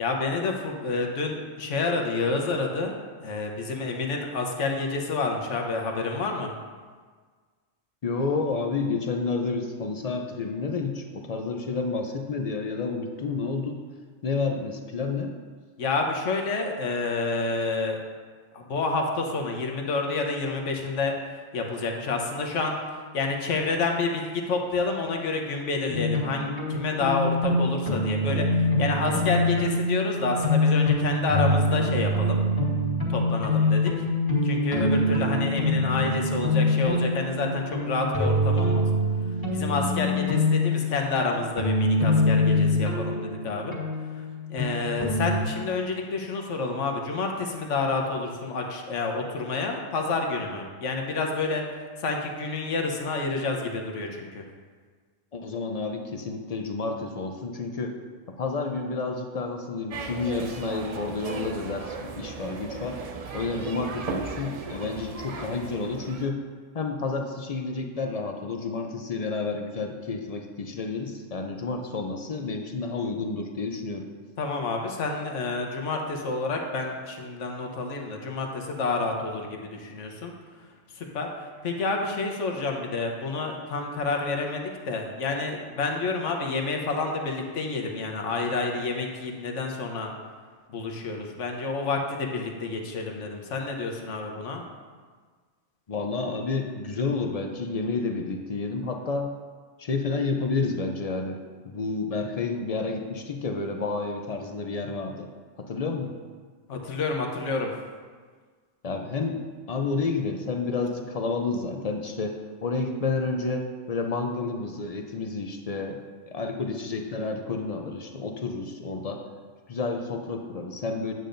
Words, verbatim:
Ya beni de fu- e, dün şey aradı, Yağız aradı. E, bizim Emin'in asker gecesi varmış abi, haberin var mı? Yo abi geçenlerde biz halı saha yaptık Emine de hiç o tarzda bir şeyden bahsetmedi ya ya da unuttum ne oldu? Ne var nesi plan ne? Ya abi şöyle, e, bu hafta sonu yirmi dördü ya da yirmi beşinde yapılacakmış. Aslında şu an yani çevreden bir bilgi toplayalım, ona göre gün belirleyelim. Hangi kime daha ortak olursa diye böyle. Yani asker gecesi diyoruz da aslında biz önce kendi aramızda şey yapalım. Toplanalım dedik. Çünkü öbür türlü hani Emin'in ailesi olacak, şey olacak. Hani zaten çok rahat bir ortam olmaz. Bizim asker gecesi dediğimiz kendi aramızda bir minik asker gecesi yapalım dedik abi. Ee, sen şimdi öncelikle şunu soralım abi. Cumartesi mi daha rahat olursun akş- e, oturmaya, pazar günü mü? Yani biraz böyle sanki günün yarısını ayıracağız gibi duruyor çünkü. O zaman abi kesinlikle cumartesi olsun çünkü pazar günü birazcık daha nasıl diyeyim günün yarısını ayırıp orada yolda da ders iş var güç var. O yüzden cumartesi olsun e, bence çok daha güzel olur çünkü hem pazartesi işe gidecekler rahat olur. Cumartesi beraber güzel keyifli vakit geçirebiliriz. Yani cumartesi olması benim için daha uygundur diye düşünüyorum. Tamam abi, sen e, cumartesi olarak ben şimdiden not alayım da cumartesi daha rahat olur gibi düşünüyorsun. Süper. Peki abi şey soracağım, bir de buna tam karar veremedik de yani ben diyorum abi yemeği falan da birlikte yiyelim, yani ayrı ayrı yemek yiyip neden sonra buluşuyoruz? Bence o vakti de birlikte geçirelim dedim. Sen ne diyorsun abi buna? Vallahi abi güzel olur belki. Yemeği de birlikte yiyelim. Hatta şey falan yapabiliriz bence yani. Bu Berkay'ın bir ara gitmiştik ya böyle bağ evi tarzında bir yer vardı. Hatırlıyor musun? Hatırlıyorum, hatırlıyorum. Yani hem abi oraya gideriz hem birazcık kalabalığız zaten. İşte oraya gitmeden önce böyle mangalımızı, etimizi işte alkol içecekler alkolünü alır işte otururuz orada. Güzel bir sofra kurarız. Hem böyle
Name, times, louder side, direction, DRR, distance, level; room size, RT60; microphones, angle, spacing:
voice 1, 0.0-2.9 3.2-6.5 15.8-18.0 18.5-21.1 21.5-32.4 33.1-33.9 34.4-38.8 39.5-51.6 52.0-54.4 74.4-80.3 80.9-90.1 90.7-94.6 106.7-107.7, left 3 dB, 65° left, 2 dB, 1.2 m, -29 dB
voice 2, 8.0-13.8 14.2-15.3 55.3-57.9 58.4-63.0 63.3-66.4 66.7-74.1 95.9-99.3 99.8-101.4 101.6-105.3 105.6-106.1 108.8-116.0 116.2-119.2 119.7-121.1, left 4 dB, 50° left, 4 dB, 0.4 m, -30 dB
sound 1, 25.9-45.4, left 1 dB, 15° left, 1.6 m, -25 dB
sound 2, 59.9-66.3, right 4 dB, 60° right, 0.4 m, -36 dB
9.2 x 8.4 x 2.6 m, 1.5 s
omnidirectional pair, 1.3 m